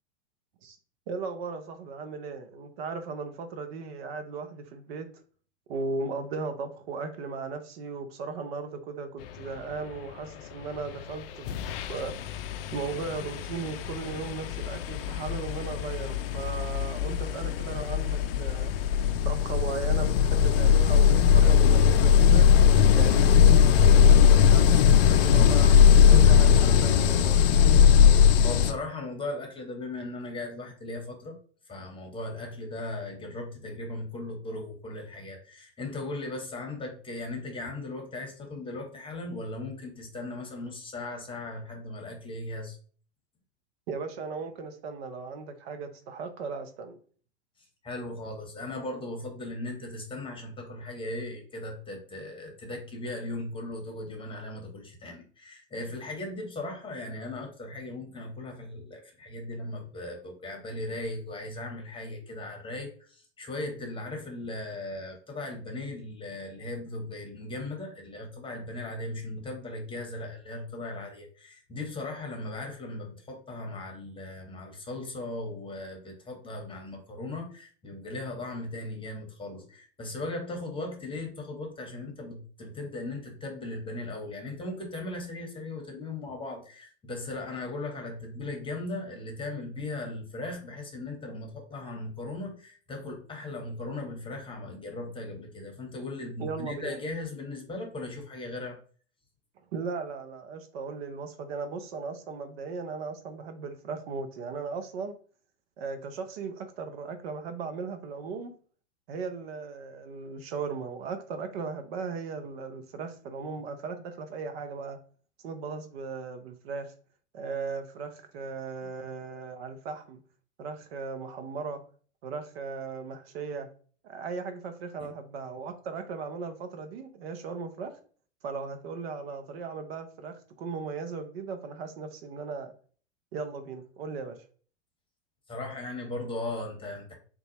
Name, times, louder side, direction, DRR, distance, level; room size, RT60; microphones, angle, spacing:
voice 1, 1.1-5.1 5.7-11.5 11.9-12.1 12.7-18.7 19.2-22.5 22.9-27.4 43.9-47.0 96.4-97.0 99.7-105.2 105.8-108.5 109.1-115.0 115.4-116.9 117.3-120.2 120.6-121.8 122.2-123.7 124.0-127.9 128.4-132.7 133.3-134.4, right 4 dB, 60° right, 8 dB, 0.6 m, -37 dB
sound 1, 10.9-11.1 11.4-28.7, left 8 dB, 55° left, 0.4 m, -20 dB
voice 2, 28.4-31.4 31.7-42.8 47.8-98.8 125.0-125.1 135.5-137.1, left 2 dB, 15° left, 2 dB, 1.1 m, -38 dB
3.9 x 2.3 x 2.8 m, 0.42 s
hypercardioid pair, 100°, 35 cm